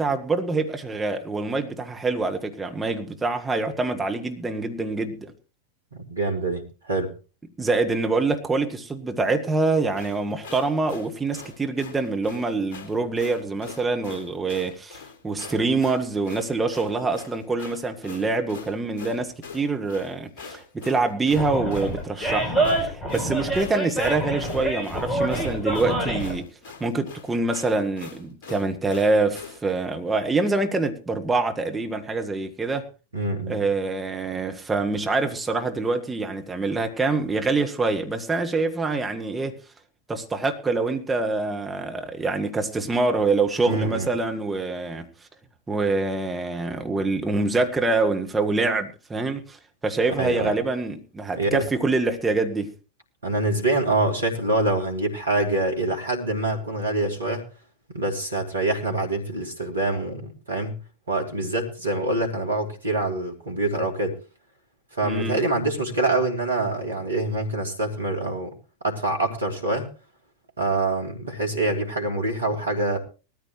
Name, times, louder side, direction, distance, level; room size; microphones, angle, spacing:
voice 1, 0.0-5.3 7.6-26.5 26.8-32.9 33.5-39.6 40.1-45.1 45.7-49.6 49.8-52.7 65.0-65.5, right 3 dB, 10° right, 1.8 m, -25 dB
voice 2, 5.9-7.1 33.1-33.6 43.6-44.1 50.2-50.5 51.3-51.6 53.2-57.4 57.9-60.8 61.1-64.2 64.9-68.5 68.8-69.9 70.6-73.0, right 2 dB, 75° right, 3.3 m, -25 dB
sound 1, 9.9-29.6, left 5 dB, 45° left, 3.7 m, -43 dB
Animal, 21.3-26.4, right 1 dB, 10° left, 4.4 m, -26 dB
19.0 x 14.0 x 3.2 m
figure-of-eight pair, 90°, 0 cm